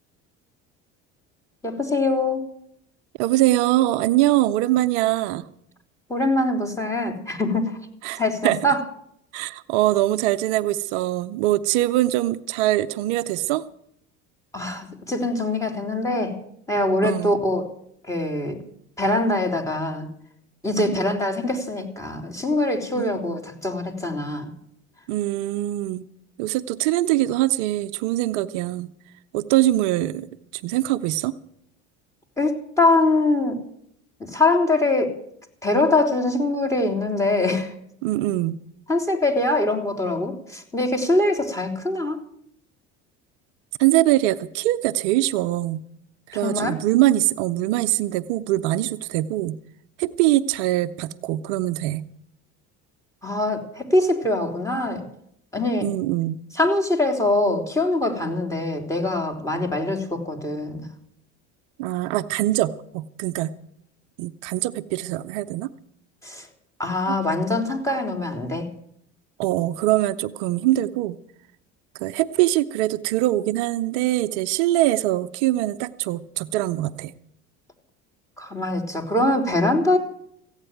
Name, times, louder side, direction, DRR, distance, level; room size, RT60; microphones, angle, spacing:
voice 1, 1.6-2.4 6.1-7.8 8.2-8.8 14.5-16.4 16.7-17.7 18.1-18.6 19.0-20.1 20.6-24.5 32.4-33.6 34.2-35.1 35.6-37.7 38.9-42.2 46.3-46.8 53.2-55.0 55.5-55.9 56.5-60.9 66.2-66.5 66.8-68.7 78.4-80.0, left 2 dB, 10° left, 5 dB, 3.4 m, -23 dB
voice 2, 3.2-5.5 8.0-8.6 9.3-13.6 17.0-17.3 20.8-21.0 22.9-23.4 25.1-26.0 26.4-28.9 29.3-30.3 30.6-31.3 38.0-38.6 43.8-45.8 46.3-49.6 50.0-52.0 55.8-56.4 61.8-63.5 64.2-65.7 67.1-67.2 69.4-71.2 72.0-77.1, right 15 dB, 80° right, 11 dB, 0.7 m, -23 dB
15.5 x 9.0 x 9.1 m, 0.71 s
supercardioid pair, 80°, 34 cm